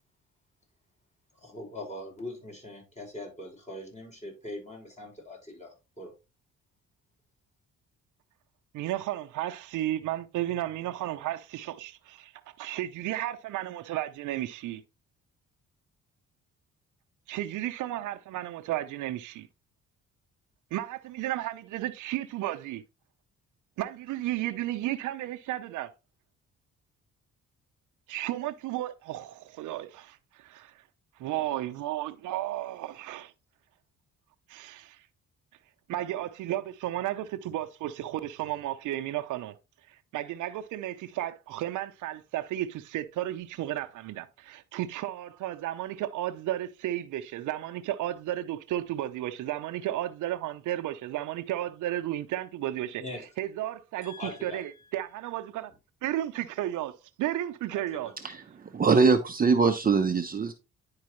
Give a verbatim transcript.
خب آقا روز میشه، کسی از بازی خارج نمیشه. پیمان به سمت آتیلا، برو. مینا خانم هستی؟ من ببینم مینا خانم هستی؟ شو... چجوری حرف منو متوجه نمیشی؟ چجوری شما حرف منو متوجه نمیشی؟ من حتی میدونم حمید رضا چیه تو بازی. من دیروز یه, یه دونه یک هم بهش ندادم. شما تو با خدایا وای وای وای مگه آتیلا به شما نگفته تو بازپرسی خود شما مافیایی مینا خانم؟ مگه نگفته مهدی فت؟ آخه من فلسفه تو ستا رو هیچ موقع نفهمیدم. تو چهار تا زمانی که آدز داره سیو بشه، زمانی که آدز داره دکتر تو بازی باشه، زمانی که آدز داره هانتر باشه، زمانی که آدز داره روینتن تو بازی باشه، yes. هزار سگ و کوک داره دهنو بازی کنم. بریم تو کیاس، بریم تو کیاس. آره یاکوزایی باش شده دیگه. چرا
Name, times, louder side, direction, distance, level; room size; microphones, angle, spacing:
voice 1, 1.3-6.1 53.0-53.3 54.0-55.0 57.7-58.1, left 1 dB, 25° left, 5.3 m, -42 dB
voice 2, 8.7-12.3 12.6-14.8 17.3-19.5 20.7-22.8 23.8-25.9 28.1-30.8 31.2-33.3 34.5-35.0 35.9-39.5 39.9-53.0 53.4-55.7 56.0-56.9 57.2-58.1, right 13 dB, 85° right, 0.7 m, -33 dB
voice 3, 58.7-60.5, right 4 dB, 30° right, 0.8 m, -22 dB
10.5 x 4.8 x 3.1 m
cardioid pair, 90°, 30 cm